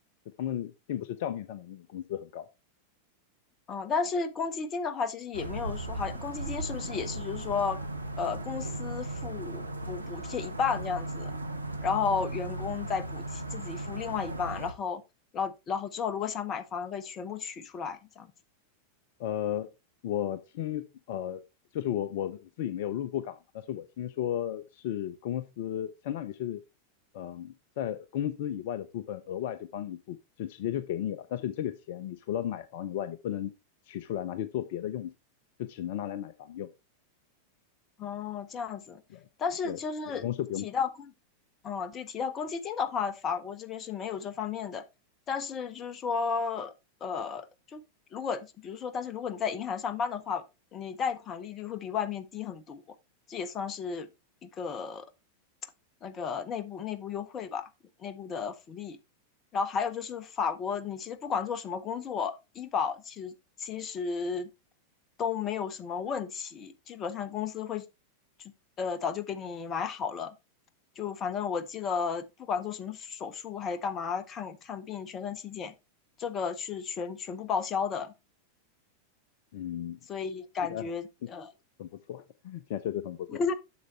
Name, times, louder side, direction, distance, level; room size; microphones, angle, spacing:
voice 1, 0.4-2.5 19.2-19.7 20.0-21.4 21.7-26.6 27.1-33.5 33.9-35.1 35.6-36.7 39.1-39.2 39.6-39.8 40.1-40.7 79.5-80.0 80.6-80.9 81.8-83.4, left 11 dB, 50° left, 0.5 m, -34 dB
voice 2, 3.7-7.8 8.2-11.4 11.8-15.0 15.3-18.3 38.0-39.0 39.4-40.2 40.6-41.1 41.6-44.8 45.3-46.7 47.0-47.8 48.1-50.4 50.7-52.8 53.3-54.1 54.4-55.1 56.0-57.7 58.0-59.0 59.5-64.5 65.2-67.8 68.8-70.3 71.0-75.7 76.2-78.1 80.1-81.5 83.3-83.5, left 6 dB, 30° left, 0.8 m, -33 dB
sound 1, 5.3-14.7, right 2 dB, 85° right, 0.8 m, -37 dB
8.0 x 6.3 x 3.1 m
figure-of-eight pair, 90°, 0 cm